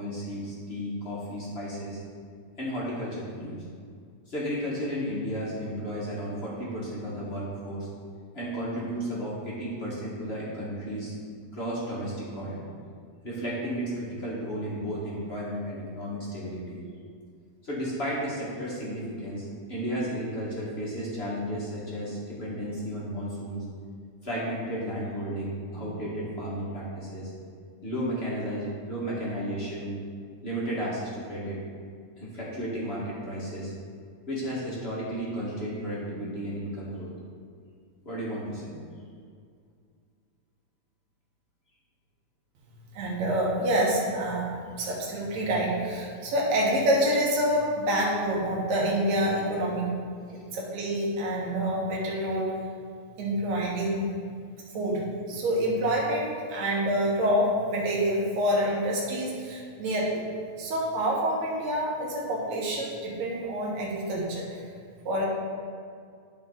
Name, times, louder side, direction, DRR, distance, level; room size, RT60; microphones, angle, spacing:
voice 1, 0.0-2.0 2.6-3.6 4.3-7.9 8.3-11.1 11.5-12.6 13.2-16.8 17.6-23.6 24.2-27.3 27.8-29.9 30.4-31.6 32.2-33.7 34.3-37.1 38.0-38.7 50.3-50.4, equal, 30° left, -6 dB, 1.3 m, -33 dB
voice 2, 42.9-44.5 44.8-49.9 50.5-52.5 53.2-54.1 54.7-60.3 60.6-64.5 65.1-65.2, equal, 70° right, -3 dB, 2.7 m, -27 dB
12.0 x 4.1 x 3.8 m, 2.2 s
omnidirectional pair, 3.3 m